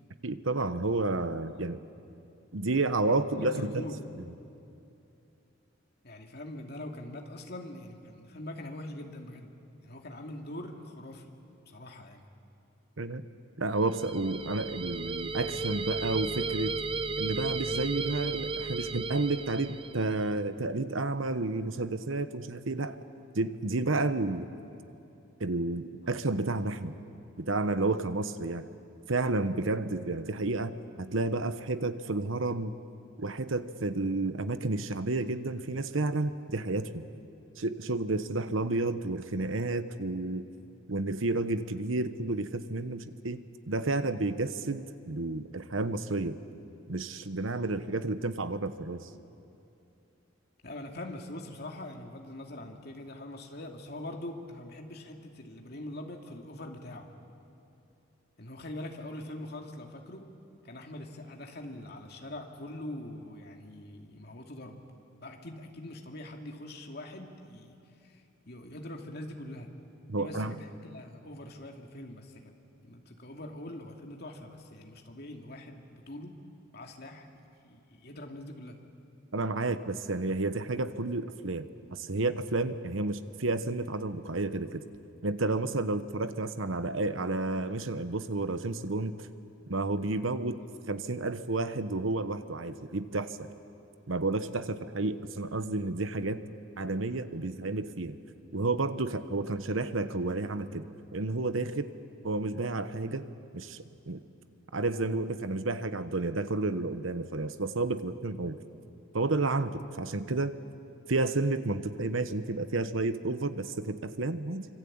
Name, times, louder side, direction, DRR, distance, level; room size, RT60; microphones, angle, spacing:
voice 1, 0.2-1.8 2.5-3.8 13.0-13.2 13.6-16.8 17.2-23.0 23.3-24.5 25.4-26.9 27.4-28.7 29.1-32.7 33.2-37.1 37.6-40.5 40.9-46.3 46.9-49.1 70.1-70.6 79.3-84.8 85.2-89.3 89.7-90.6 90.9-93.4 94.1-96.4 96.8-98.1 98.5-100.9 101.1-101.9 102.2-103.3 103.5-104.2 104.7-108.6 109.1-110.6 111.1-114.7, right 2 dB, 80° right, 11 dB, 1.1 m, -31 dB
voice 2, 3.1-4.1 6.0-9.5 9.8-11.3 11.7-12.2 50.6-57.1 58.4-60.3 60.6-64.8 65.2-69.7 70.1-72.6 72.8-76.4 76.7-78.8, left 1 dB, 55° left, 2 dB, 2.4 m, -43 dB
sound 1, 13.8-20.2, right 3 dB, 25° right, 0.6 m, -34 dB
26.0 x 25.5 x 8.7 m, 2.7 s
head